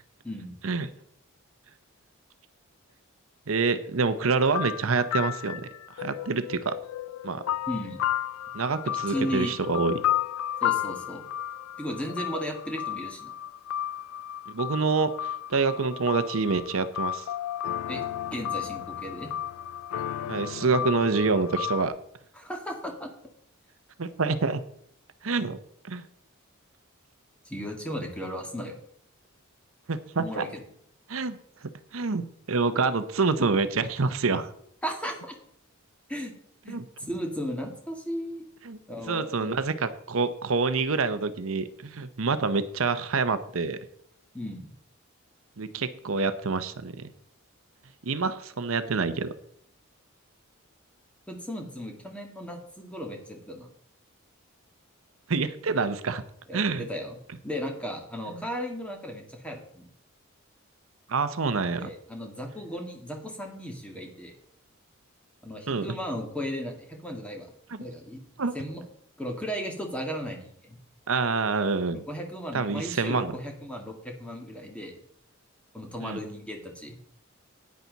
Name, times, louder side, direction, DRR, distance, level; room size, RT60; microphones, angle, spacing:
voice 1, 0.2-0.6 7.7-8.0 8.9-9.5 10.6-11.2 11.8-13.4 17.9-18.0 18.3-19.3 22.4-23.1 27.4-28.8 30.2-30.6 34.8-35.3 36.1-36.3 36.6-36.8 37.1-38.4 38.9-39.5 44.3-44.7 51.3-53.7 56.5-57.2 57.4-59.9 61.8-64.3 65.4-67.5 67.8-68.2 68.5-68.8 69.2-70.8 71.9-74.9 75.7-77.0, equal, 5° left, 1 dB, 2.1 m, -35 dB
voice 2, 3.5-5.7 6.0-6.8 7.2-7.4 8.5-10.0 14.5-17.2 20.3-21.9 24.0-24.6 25.2-25.6 25.8-26.0 29.9-30.5 31.1-31.4 31.9-34.5 36.7-36.8 38.6-38.8 39.1-43.8 45.6-47.1 48.0-49.3 55.3-56.2 56.5-56.8 61.1-61.9 65.7-65.9 68.4-68.5 71.1-72.0 72.5-73.3 76.0-76.2, right 4 dB, 75° right, 11 dB, 0.8 m, -27 dB
sound 1, 4.1-21.9, left 11 dB, 85° left, 0.3 m, -33 dB
10.5 x 9.6 x 4.0 m, 0.66 s
head